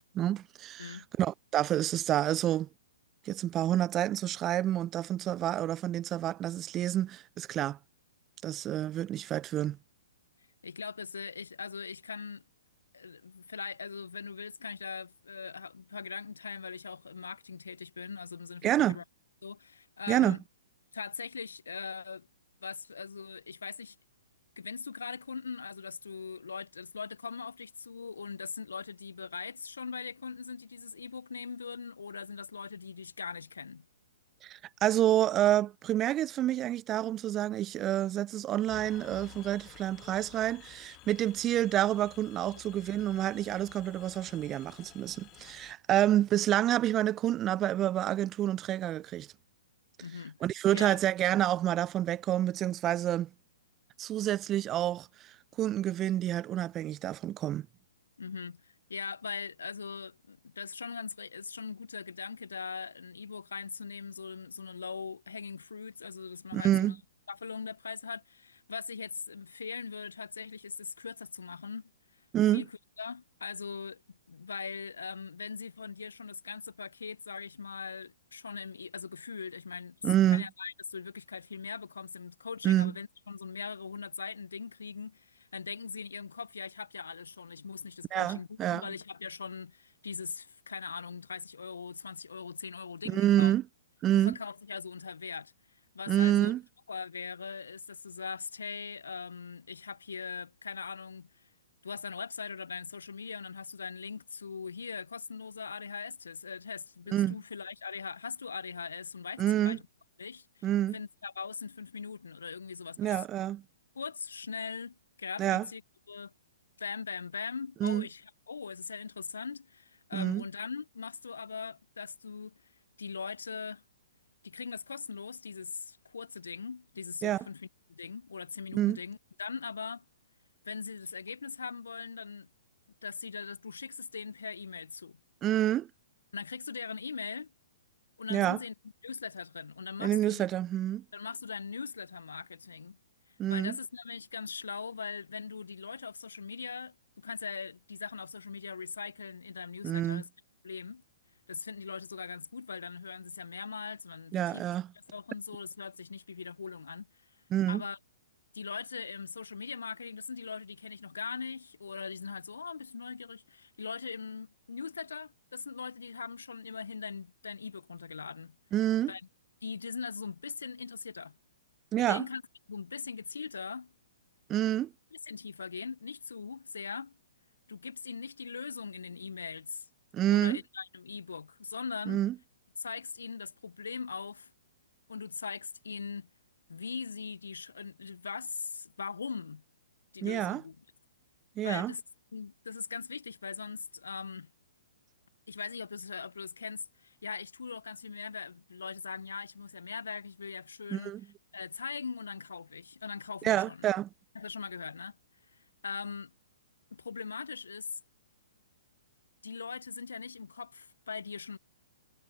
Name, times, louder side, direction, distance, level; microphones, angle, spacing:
voice 1, 0.1-2.7 3.3-7.8 8.4-9.8 18.6-19.0 20.1-20.4 34.4-49.3 50.4-53.3 54.0-55.3 55.6-57.7 66.5-67.0 72.3-72.6 80.0-80.4 82.6-82.9 88.1-88.9 93.1-93.6 94.0-94.4 96.1-96.6 107.1-107.4 109.4-109.8 110.6-111.0 113.0-113.6 115.4-115.7 117.8-118.0 120.1-120.4 127.2-127.4 128.7-129.0 135.4-135.9 138.3-138.6 140.0-141.0 143.4-143.8 149.8-150.2 154.3-154.9 157.5-157.8 168.7-169.1 171.9-172.2 174.5-174.9 180.1-180.6 182.1-182.3 190.2-190.6 191.6-191.9 200.9-201.2 203.4-204.1, right 12 dB, 25° right, 0.4 m, -28 dB
voice 2, 10.6-12.4 12.9-19.0 19.4-20.4 20.9-22.3 22.6-24.0 24.6-33.9 42.6-43.0 50.0-50.4 50.7-51.0 58.2-67.0 67.3-71.9 72.5-72.7 73.0-74.0 74.3-93.5 94.1-95.5 95.9-96.6 96.9-101.3 101.8-109.8 110.2-113.2 114.0-115.8 116.1-116.3 116.8-122.6 123.0-123.8 124.4-130.0 130.6-132.5 133.0-135.2 136.3-137.5 138.2-138.7 139.0-140.4 141.1-143.0 143.5-150.3 150.6-151.0 151.5-154.6 155.1-157.1 157.7-158.0 158.5-168.6 169.1-169.2 169.6-171.4 172.0-172.4 172.7-173.9 175.2-177.1 177.7-179.9 180.3-182.3 182.8-184.5 185.1-186.3 186.7-189.6 190.1-190.8 191.6-192.0 192.3-194.5 195.5-201.1 201.5-203.9 204.3-205.2 205.8-206.3 206.9-207.9 209.4-211.6, left 5 dB, 75° left, 0.5 m, -41 dB
sound 1, 38.7-45.7, left 20 dB, 30° left, 1.2 m, -53 dB
hypercardioid pair, 125°, 0 cm